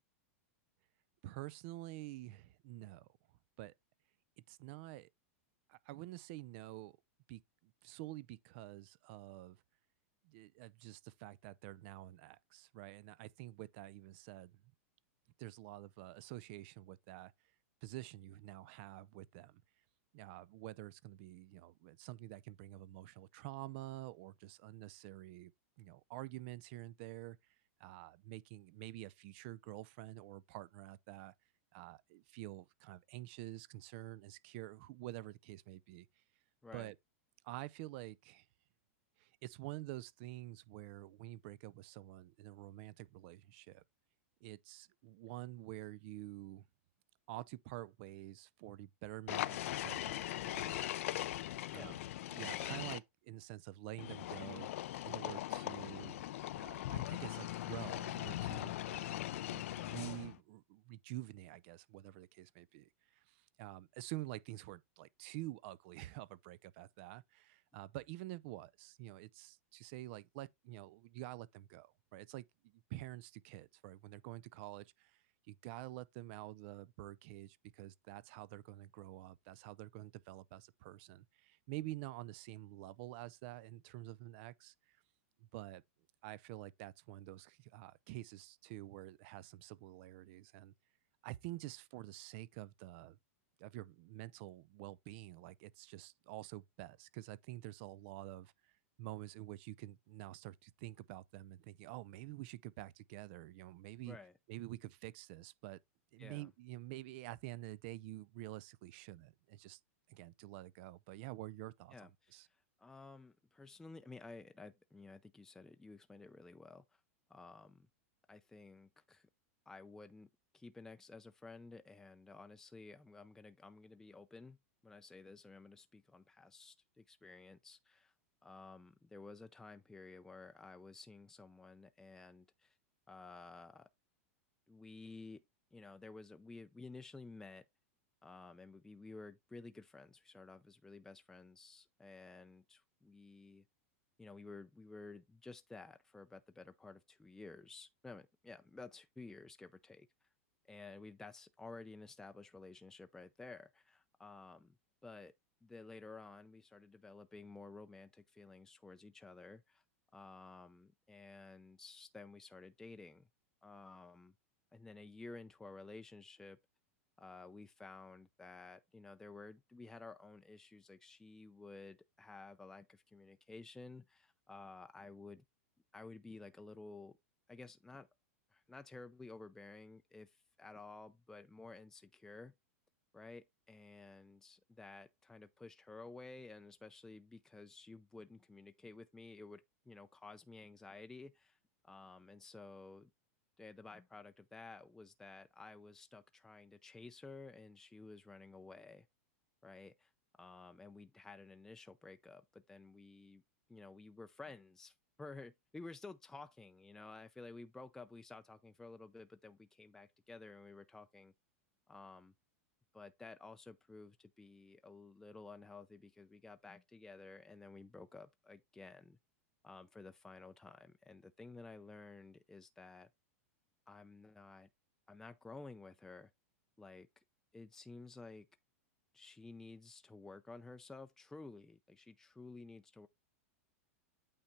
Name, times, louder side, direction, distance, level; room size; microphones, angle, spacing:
voice 1, 1.2-3.1 3.6-3.7 4.5-5.1 5.7-7.0 7.3-9.6 10.2-14.5 15.4-17.3 17.8-19.6 20.1-25.5 25.8-27.4 27.8-31.3 31.7-36.1 36.7-37.0 37.4-38.5 39.2-43.8 44.4-46.7 47.3-51.2 51.7-52.0 52.3-54.7 55.0-56.2 56.5-85.0 85.4-85.8 86.2-90.7 91.2-93.2 93.6-98.7 99.0-104.2 104.5-105.8 106.1-109.8 110.1-111.9 112.3-112.5, right 17 dB, 55° right, 0.5 m, -48 dB
sound 1, 49.3-53.0 54.0-60.4, left 14 dB, 70° left, 0.5 m, -40 dB
voice 2, 106.2-106.5 111.9-117.0 117.3-117.9 118.3-119.3 119.7-120.3 120.5-124.6 124.8-128.1 128.4-132.8 133.1-133.9 134.7-135.4 135.7-137.6 138.2-143.7 144.2-150.1 150.6-154.8 155.0-155.3 155.6-159.8 160.1-163.3 163.6-164.3 164.7-166.6 167.2-175.4 175.9-177.2 177.5-178.1 178.5-182.5 183.1-191.6 191.8-193.1 193.6-199.1 199.6-200.1 200.4-203.4 203.7-211.3 211.9-212.3 212.9-219.2 219.6-223.1 223.9-224.7 225.1-226.3 226.8-227.2 227.5-228.5 229.1-233.1, left 3 dB, 5° left, 0.5 m, -53 dB
8.7 x 3.4 x 4.0 m
hypercardioid pair, 130°, 8 cm